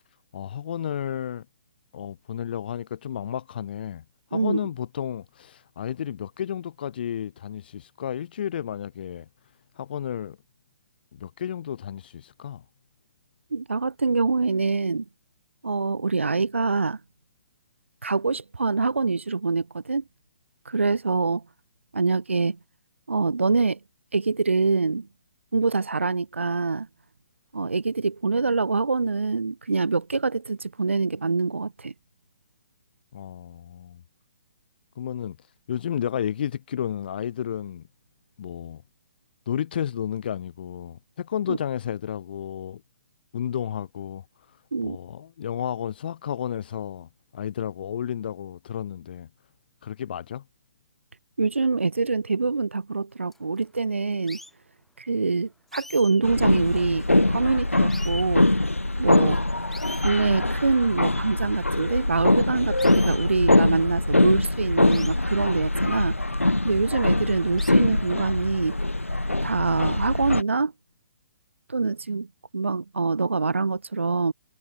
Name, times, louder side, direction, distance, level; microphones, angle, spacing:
voice 1, 0.3-1.5 1.9-4.0 4.3-9.3 9.8-10.4 11.1-12.6 33.1-34.0 35.0-35.4 35.7-37.9 38.4-38.8 39.5-42.8 43.3-44.2 44.8-49.3 49.8-50.4, left 9 dB, 45° left, 2.9 m, -32 dB
voice 2, 13.5-15.0 15.6-17.0 18.0-20.0 20.7-21.4 21.9-22.6 23.1-23.8 24.1-25.1 25.5-26.9 27.5-31.9 41.5-41.6 44.7-45.0 51.4-54.4 55.0-58.5 59.0-59.4 60.0-66.2 66.6-68.8 69.4-70.7 71.7-72.3 72.5-74.3, right 4 dB, 70° right, 2.5 m, -25 dB
sound 1, 53.3-53.6 54.3-54.5 55.7-57.3 57.6-57.7 57.9-58.3 59.3-59.4 59.7-60.3 62.8-63.3 64.9-65.2 66.3-66.4 67.6-67.7, left 2 dB, 5° left, 3.2 m, -41 dB
sound 2, 56.2-70.4, left 2 dB, 90° left, 0.4 m, -23 dB
figure-of-eight pair, 125°, 7 cm